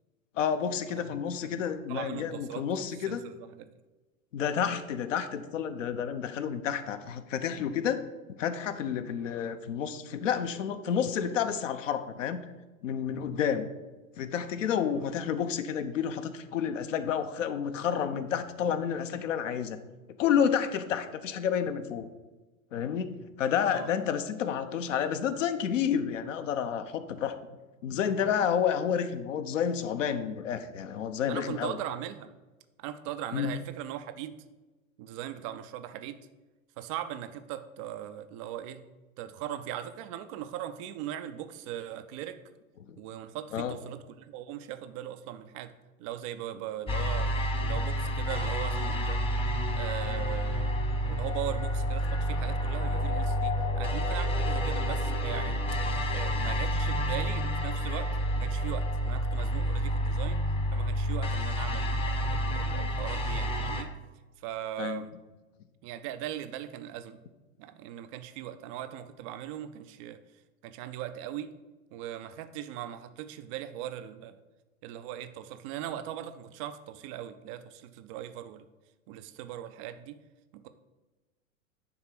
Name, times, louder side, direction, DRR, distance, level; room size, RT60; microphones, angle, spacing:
voice 1, 0.4-3.2 4.3-8.0 8.4-12.4 12.8-13.7 14.2-19.8 20.2-22.1 22.7-27.3 27.8-31.8 33.3-33.5 43.5-43.7 64.8-65.0, left 8 dB, 60° left, 10 dB, 0.9 m, -30 dB
voice 2, 1.9-3.7 23.7-23.9 31.3-32.3 32.8-34.4 35.0-36.2 36.8-38.8 39.2-42.4 43.0-45.7 46.0-49.2 49.7-50.8 51.0-55.6 56.1-60.4 60.7-63.9 64.4-65.1 65.8-67.2 67.6-70.2 70.6-71.5 71.9-74.4 74.8-78.7 79.1-80.2 80.5-80.7, right 11 dB, 25° right, 10 dB, 0.3 m, -39 dB
sound 1, 46.9-63.8, equal, 15° left, 0.7 m, -29 dB
9.6 x 3.7 x 5.9 m, 1.1 s
figure-of-eight pair, 95°, 42 cm